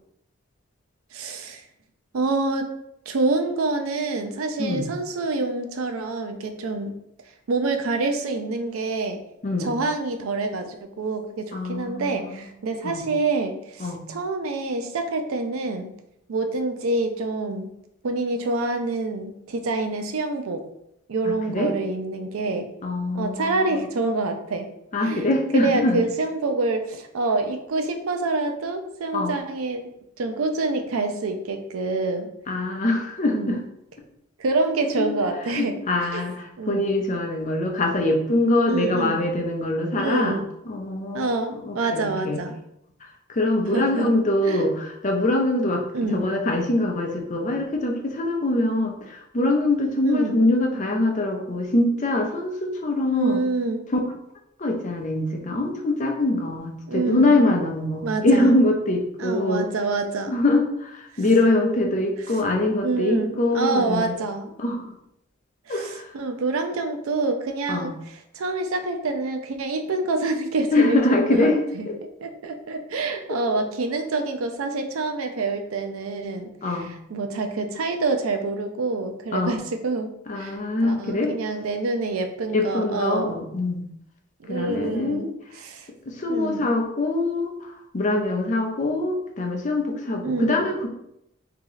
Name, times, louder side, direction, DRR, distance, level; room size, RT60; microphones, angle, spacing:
voice 1, 1.1-1.6 2.1-2.7 3.1-6.9 7.5-9.2 9.6-15.9 16.3-17.7 18.0-20.6 21.1-22.7 23.1-24.7 25.0-25.3 25.5-29.9 30.2-32.3 33.3-33.6 34.4-36.3 36.6-36.9 38.7-39.2 40.0-40.5 41.1-42.6 43.6-44.1 44.4-44.6 45.9-46.3 50.0-50.4 53.1-53.8 56.9-57.4 58.0-58.5 59.2-60.4 62.3-62.4 62.8-64.5 65.7-71.9 72.2-80.6 80.8-83.3 84.4-85.3 85.6-85.9 86.3-86.7 90.2-90.6, right 3 dB, 85° right, 6 dB, 0.5 m, -27 dB
voice 2, 11.5-12.4 12.8-13.0 13.8-14.0 21.2-21.7 22.8-23.8 24.9-26.0 29.1-29.3 32.5-33.6 34.8-35.2 35.5-41.3 41.6-42.4 43.0-53.4 53.9-54.0 54.6-59.7 60.3-64.1 64.6-64.9 65.7-66.1 67.7-67.9 70.7-71.9 76.6-76.9 79.3-79.6 80.3-81.3 82.5-83.9 84.5-85.3 86.1-90.9, left 2 dB, 35° left, 2 dB, 0.6 m, -23 dB
3.0 x 2.8 x 3.8 m, 0.79 s
head